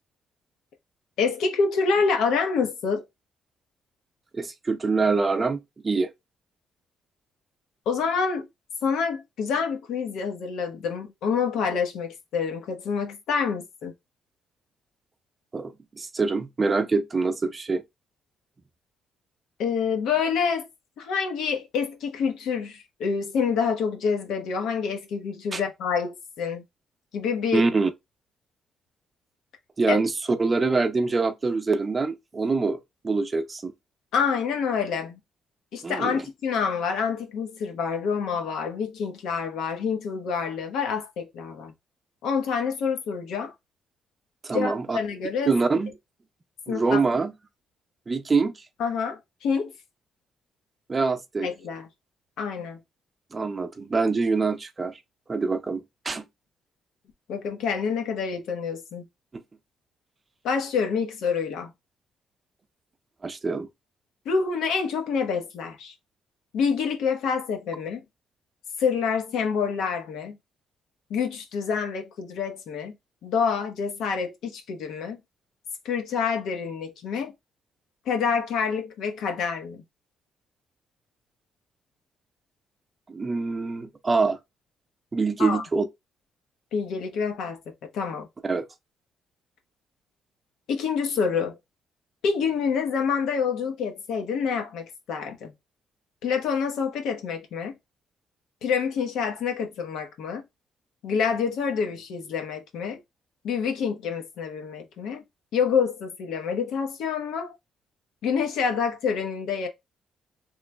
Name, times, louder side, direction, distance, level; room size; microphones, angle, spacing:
voice 1, 1.2-3.0 7.9-8.5 8.8-13.9 19.6-20.7 21.0-26.6 27.1-27.7 29.9-30.0 34.1-35.2 35.7-41.7 42.2-43.5 44.5-45.5 46.7-47.0 48.8-49.7 51.4-51.9 52.4-52.8 57.3-59.1 60.4-61.7 64.2-65.9 66.5-68.0 68.8-70.4 71.1-72.9 73.2-75.2 75.8-77.3 78.1-79.8 85.4-85.6 86.7-88.3 90.7-91.6 92.2-95.5 96.2-97.7 98.6-100.4 101.0-103.0 103.4-105.2 105.5-107.6 108.2-109.7, left 6 dB, 85° left, 0.7 m, -27 dB
voice 2, 4.3-6.1 15.5-17.8 25.5-25.6 27.5-27.9 29.8-30.1 30.4-32.8 33.0-33.7 35.8-36.1 44.4-45.0 45.5-45.9 46.7-47.3 48.1-48.5 50.9-51.5 53.3-55.0 55.3-56.3 63.2-63.7 83.1-84.4 85.1-85.8 88.4-88.6, right 4 dB, 30° right, 0.5 m, -25 dB
3.0 x 2.1 x 3.4 m
cardioid pair, 90°, 0 cm